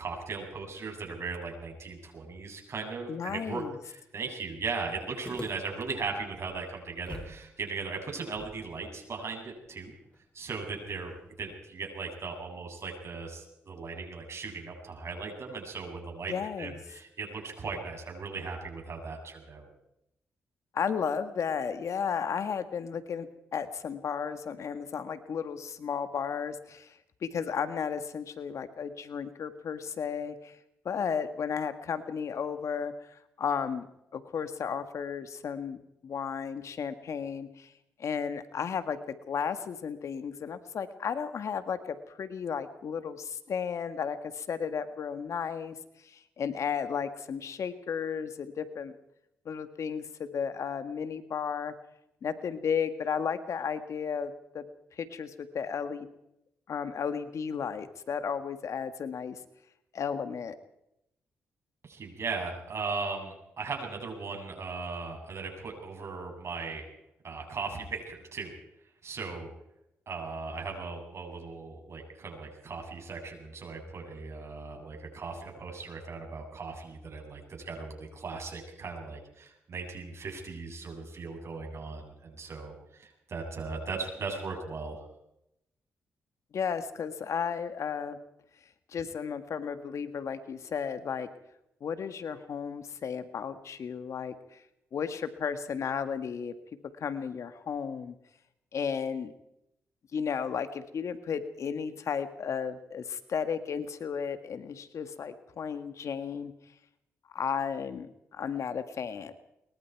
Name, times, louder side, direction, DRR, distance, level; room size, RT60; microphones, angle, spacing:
voice 1, 0.0-9.9 10.3-11.1 11.4-19.7 61.8-66.8 67.2-68.5 69.0-69.5 70.1-85.1, right 4 dB, 55° right, 2 dB, 7.9 m, -38 dB
voice 2, 3.1-3.7 16.3-16.7 20.7-30.6 30.8-37.7 38.0-45.7 46.0-48.9 49.4-51.7 52.2-54.6 54.9-56.1 56.7-59.4 59.9-60.5 86.5-88.2 88.9-91.3 91.8-94.6 94.9-96.5 97.0-98.1 98.7-99.3 100.1-106.5 107.3-109.3, left 7 dB, 65° left, 10 dB, 1.8 m, -34 dB
Opening guitar case and taking the guitar, 5.2-7.4 7.7-7.8 8.3-11.4, left 1 dB, 20° left, 6.1 m, -47 dB
25.0 x 22.5 x 4.8 m, 0.82 s
supercardioid pair, 60°, 5 cm